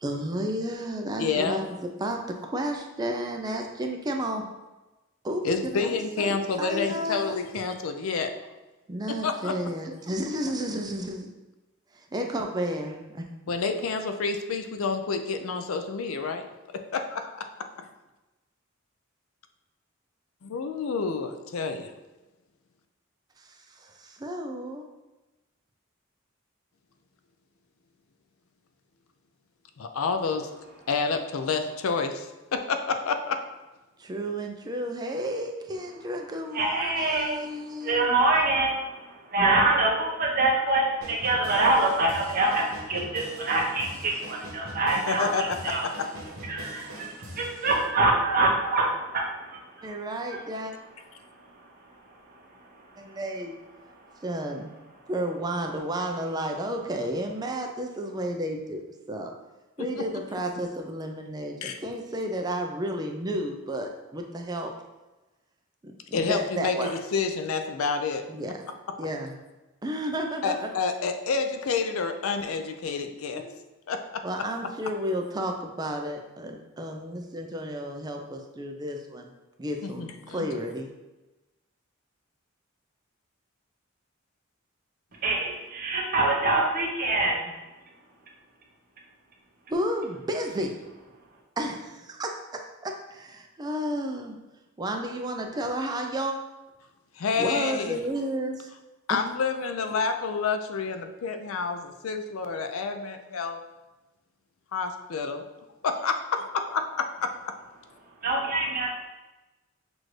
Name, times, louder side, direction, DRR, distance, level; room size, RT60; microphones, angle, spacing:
voice 1, 0.0-4.4 5.2-5.9 6.2-7.4 8.9-11.3 11.9-13.2 23.4-24.9 34.0-38.1 49.8-50.7 53.0-53.5 54.2-54.7 55.1-59.3 59.8-64.7 65.8-66.9 68.3-68.5 69.0-69.3 69.8-70.7 73.3-73.5 74.2-79.3 79.6-80.9 89.7-90.8 91.6-92.3 92.8-94.4 94.8-96.4 97.4-98.7 99.1-99.2, right 1 dB, 20° right, 3 dB, 0.4 m, -32 dB
voice 2, 1.2-1.7 5.4-8.3 9.1-9.5 13.5-16.4 16.7-17.5 17.8-17.9 20.4-21.9 29.8-30.5 30.9-33.4 45.1-46.1 59.8-60.0 61.6-61.8 66.1-68.2 70.4-73.4 73.9-74.2 79.8-80.5 97.2-98.0 99.1-103.6 104.7-105.4 105.8-107.3, left 4 dB, 80° left, 7 dB, 0.4 m, -29 dB
voice 3, 36.5-37.4 37.8-38.9 39.3-45.8 46.5-49.6 85.2-87.5 108.2-109.0, right 2 dB, 45° right, -1 dB, 0.9 m, -25 dB
sound 1, 41.0-47.9, equal, 90° right, 1.0 m, -42 dB
6.0 x 2.6 x 3.1 m, 1.1 s
head